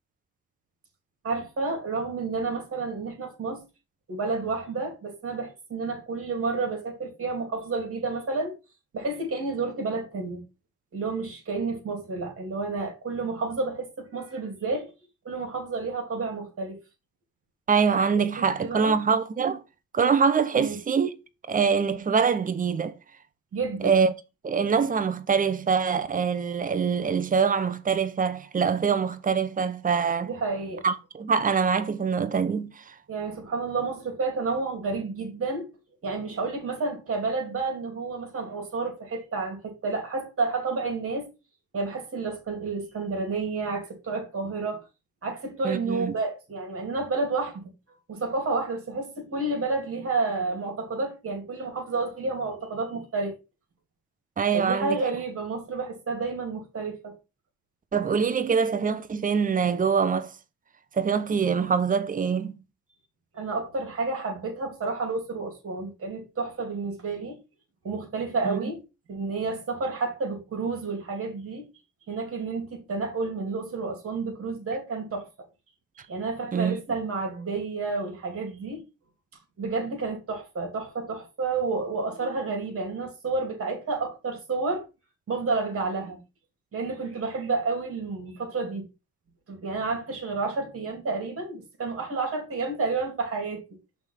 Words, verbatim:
عارفة، رغم ان انا مثلا ان احنا في مصر وبلد واحدة، بس انا بحس ان انا كل مرة بسافر فيها محافظة جديدة مثلا بحس كأني زرت بلد تانية. اللي هو مش كأني في مصر، لا، اللي هو انا كل محافظة بحس في مصر بالذات كل محافظة ليها طابع مختلف. ايوه عندك حق، كل كده. محافظة كل محافظة مم. تحسي آه، انك في بلد جديدة. جدا. آه، الناس مختلفة، ال- ال- الشوارع مختلفة، الأثير مختلفة. ف دي حقيقة. حق أنا معاكي في النقطة دي. يعني سبحان الله مصر فيها تنوع غريب جدا. يعني مش هقول لك مثلا كبلد بقى ان هو مثلا آثار في حتة عن حتة، لا، حتى طبع الناس. يعني بحس الاسكن- الاسكندرانية عكس بتوع القاهرة، عكس بتوع النوبة. م- يعني مع اننا في بلد واحدة وثقافة واحدة، بس بحس كل بلد ليها معتقدات، يعني كل محافظة قصدي ليها معتقدات مختلفة. أيوة فدي حاجة عندك حق. غريبة، مصر بحسها دايما مختلفة. طب قوليلي كده، سافرتي فين جوه مصر؟ سافرتي محافظات ايه؟ انا اكتر حاجه حبيتها بصراحه الاقصر واسوان، كانت تحفه بالنسبه لي ومختلفه م- قوي. ان هي السفر حتى بالكروز والحاجات دي هناك، ان انت التنقل من الاقصر واسوان بكروز ده كان تحفه. يعني انا فاكره لسه م- المعديه والحاجات دي، بجد كانت تحفه تحفه تحفه و- واثارها غريبه. يعني انا الصور بتاعتها اكتر صور بفضل ارجع لها، لان كنت بحب قوي الفتره دي. يعني انا قعدتش غير عشر ايام تقريبا، بس كانوا احلى عشر ايام تقريبا في حياتي.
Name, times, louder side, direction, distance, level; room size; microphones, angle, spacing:
voice 1, 1.2-3.6 4.1-8.5 8.9-10.4 10.9-14.9 15.2-16.8 18.4-19.0 20.5-20.8 23.5-24.1 30.2-30.8 33.1-35.7 36.0-41.3 41.7-44.8 45.2-53.4 54.5-57.1 63.3-67.4 67.8-68.8 69.1-71.7 72.1-75.3 76.1-78.8 79.6-84.8 85.3-86.2 86.7-88.9 89.5-93.6, right 3 dB, 50° right, 3.2 m, -30 dB
voice 2, 17.7-19.6 19.9-21.1 21.5-23.0 23.8-24.1 24.4-30.3 30.8-32.9 45.6-46.1 54.4-55.0 57.9-60.3 60.9-62.6 68.4-68.6 76.5-76.8, right 6 dB, 25° right, 0.8 m, -24 dB
6.0 x 3.6 x 5.8 m
cardioid pair, 90°, 30 cm